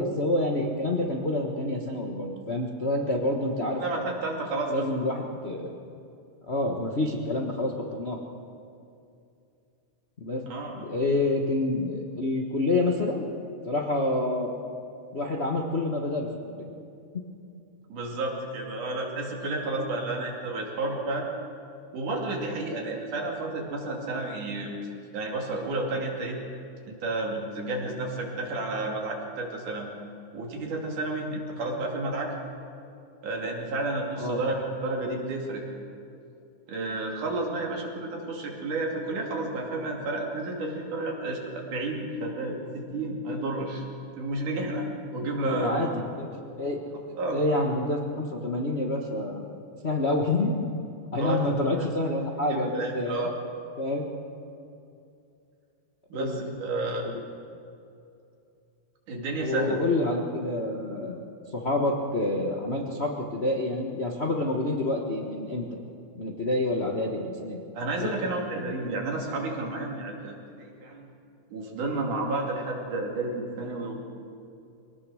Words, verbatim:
بس هو يعني الكلام ده كان اولى وثانيه ثانوي برضه، فاهم؟ في ثالثه برضه انت عارف انما التالتة خلاص لازم قفل. الواحد. اه مفيش الكلام ده، خلاص بطلناه. بس اه. آه، لكن الكليه مثلا صراحه الواحد عمل كل ما بدأ له في الكليه. بالظبط كده. اه لا، تحس الكلية خلاص بقى، لا انت بقيت حر بقى. وبرضه دي حقيقة، لأن فعلا فترة مثلا ثانوي، يعني بص أولى وتانية أنت إيه، أنت بتجهز نفسك داخل على مدعكة تالتة ثانوي، وتيجي تالتة ثانوي أنت خلاص بقى في المدعكة. آه، لأن فعلا النص اه درجة والدرجة دي بتفرق. آه، تخلص بقى يا باشا كل ده، تخش الكلية. في الكلية خلاص بقى فاهم، فرق نزلت عشرين درجة قشطة، أربعين شغال، ستين ما يضرش، مش نجحنا وجبنا. عادي. ايه اه. ايه يا عم، جبت خمسة وثمانين يا باشا، سهل قوي. اي اه نعم ما طلعتش تجيب سهله ولا تجيب حاجه بس الآخر اه. فاهم. بس بس ف الدنيا سهلة. وقول لي على كده، صحابك آه، عملت صحاب في ابتدائي؟ يعني يعني صحابك اللي موجودين دلوقتي من امتى؟ من ابتدائي ولا اعدادي ولا ثانوي انا عايز اقول كده؟ لك انا واحد غريب، يعني انا اصحابي كانوا معايا من إعد- ابتدائي فعلا، وفضلنا مع بعض لحد اعدادي وثانوي.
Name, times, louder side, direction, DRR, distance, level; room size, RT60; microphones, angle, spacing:
voice 1, 0.0-3.8 4.7-5.7 6.5-8.2 10.2-10.4 10.7-13.3 13.6-14.5 15.1-16.7 34.2-34.4 45.3-46.3 46.6-46.8 47.3-49.4 49.8-50.6 51.1-53.3 53.8-54.1 56.1-56.4 57.0-57.2 59.4-61.2 61.5-65.7 66.1-67.6 68.0-68.2, left 2 dB, 45° left, 0 dB, 0.8 m, -28 dB
voice 2, 3.7-4.8 10.5-10.9 17.9-21.3 21.9-24.7 25.1-26.4 26.9-29.9 30.3-32.3 33.2-34.5 34.8-35.6 36.7-43.8 44.2-45.9 47.2-47.4 51.2-51.5 52.5-53.3 56.1-57.1 59.1-59.8 67.7-71.1 71.5-74.0, right 2 dB, 85° right, 0 dB, 4.2 m, -31 dB
23.5 x 18.5 x 6.4 m, 2.6 s
omnidirectional pair, 3.5 m